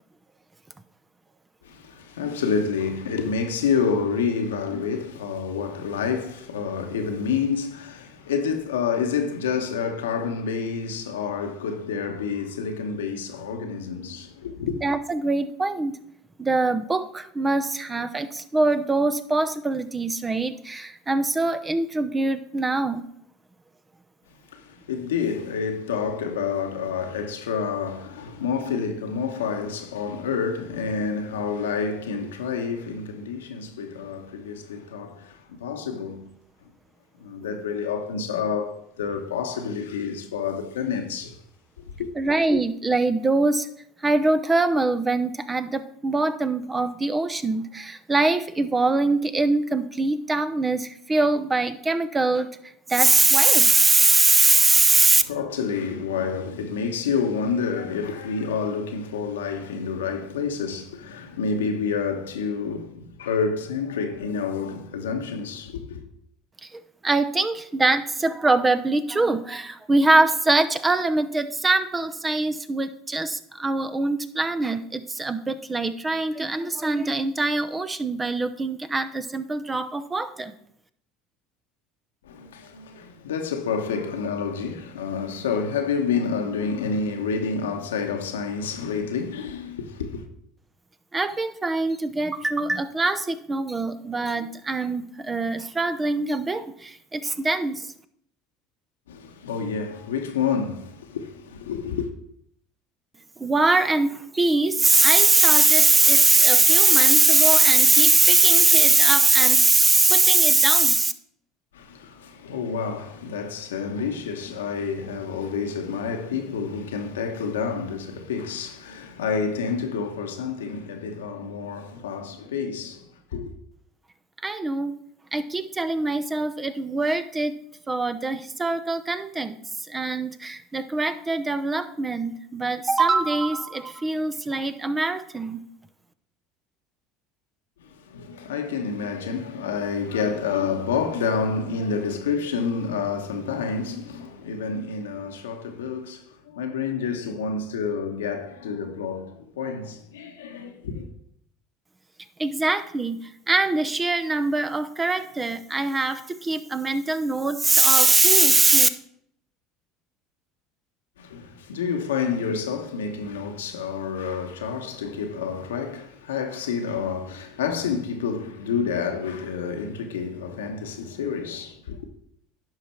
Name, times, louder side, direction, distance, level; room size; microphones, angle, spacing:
voice 1, 1.6-14.8 24.5-36.3 37.2-41.4 41.8-42.1 54.6-66.0 82.2-90.2 99.1-102.1 111.7-123.5 137.8-151.1 161.2-172.0, left 6 dB, 90° left, 1.0 m, -28 dB
voice 2, 14.8-15.9 16.4-23.0 42.2-43.7 44.0-55.2 66.6-80.5 91.1-97.9 103.4-111.1 124.4-125.0 125.3-127.6 127.9-129.5 129.9-135.6 152.4-158.9, right 3 dB, 20° right, 0.7 m, -22 dB
10.5 x 5.7 x 4.5 m
hypercardioid pair, 80°, 0 cm